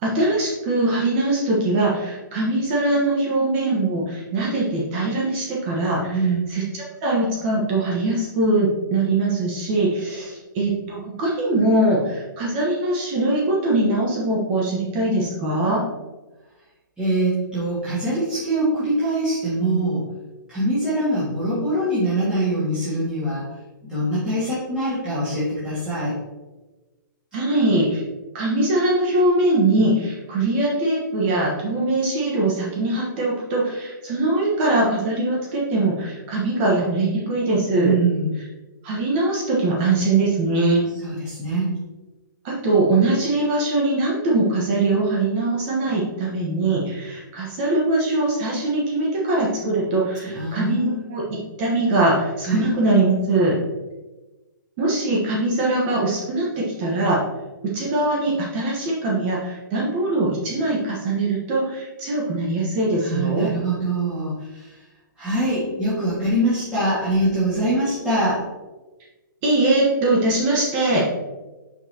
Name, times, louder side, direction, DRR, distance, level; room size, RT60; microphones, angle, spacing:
voice 1, 0.0-6.2 6.5-15.8 27.3-28.0 28.3-37.9 38.8-40.8 42.4-53.5 54.8-57.2 57.7-63.5 69.4-71.0, right 2 dB, 30° right, -4 dB, 1.3 m, -22 dB
voice 2, 6.1-6.5 17.0-20.1 20.5-23.5 23.8-26.2 37.8-38.3 41.0-41.8 50.2-51.0 52.5-52.6 63.0-64.8 65.2-68.4, right 1 dB, 10° right, -14 dB, 2.1 m, -23 dB
6.4 x 5.3 x 2.9 m, 1.2 s
hypercardioid pair, 160°, 11 cm